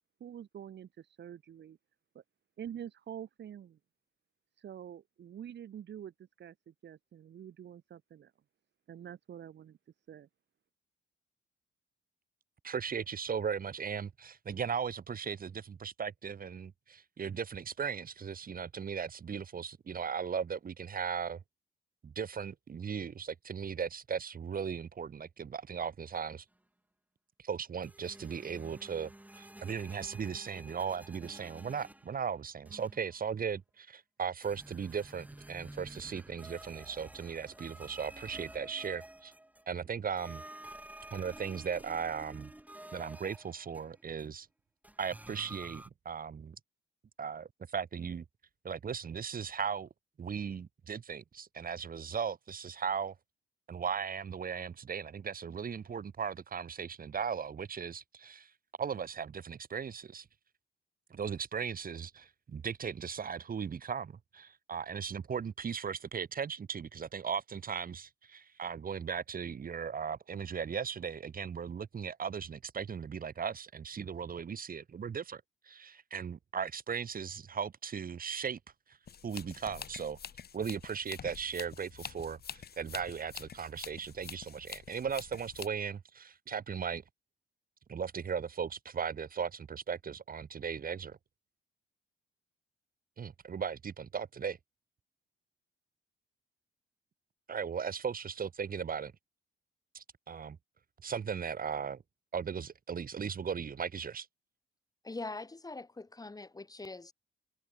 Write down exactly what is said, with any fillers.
who was going into surgery, but in his whole family. So we didn't do what this guy suggested. We were doing something else. And that's what I wanted to say. Appreciate you so very much, Am. And again, I always appreciate the different perspective and your different experience because it's, you know, to me, that's beautiful. So, you know, I love that we can have different views. Like to me, that's that's really important. Like I think oftentimes folks want just to be able to, everything has to be the same. We all have to be the same. And we're not. We're not all the same. It's okay. It's all good uh, for us to be different and for us to see things differently. So to me, that's beautiful. So I appreciate that share. And I think um, one of the things that I um, that I'm grateful for is I appreciate um, uh, the fact that you you're like, listen, this is how we did things, and as a result, this is how and why I am the way I am today. And I think that's a really important part of the conversation and dialogue, which is all of us have different experiences. Those experiences dictate and decide who we become. Uh, and it's an important piece for us to pay attention to because I think oftentimes, uh, going back to your uh, image we had yesterday, again, we're looking at others and expecting them to be like us and see the world the way we see it. But we're different. And our experiences help to shape who we become. So really appreciate that share. Grateful for that value add to the conversation. Thank you so much, Ann. Anyone else that wants to weigh in, tap your mic. I'd love to hear other folks provide their thoughts and perspectives on today's excerpt. Mm, everybody's deep in thought today. All right. Well, as folks are still thinking about it, um, something that uh, oh, there goes Elise. Elise, we'll go to you. Mike is yours. Yeah, I just had a quick comment, which is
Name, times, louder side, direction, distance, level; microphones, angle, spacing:
voice 1, 0.2-1.8 2.1-2.2 2.6-3.8 4.6-8.3 8.9-9.8 10.1-10.3, right 9 dB, 60° right, 3.8 m, -46 dB
voice 2, 12.6-21.4 22.0-26.4 27.4-29.1 29.4-39.3 39.7-40.4 41.1-42.5 42.9-44.5 45.0-46.6 47.2-48.2 48.6-49.9 50.2-53.1 53.7-58.5 58.8-60.2 61.1-78.6 78.9-79.0 79.2-80.2 80.5-87.0 87.9-91.2 93.2-94.6 97.5-99.1 99.9-100.6 101.0-102.0 102.3-104.3, right 6 dB, 45° right, 4.3 m, -37 dB
sound 1, 27.8-32.3 32.7-33.2 34.4-39.8 40.2-44.2 44.8-45.9, right 1 dB, 5° right, 3.3 m, -51 dB
sound 2, 79.1-85.7, left 7 dB, 50° left, 6.1 m, -46 dB
voice 3, 105.0-107.1, left 3 dB, 20° left, 3.6 m, -43 dB
cardioid pair, 90°, 20 cm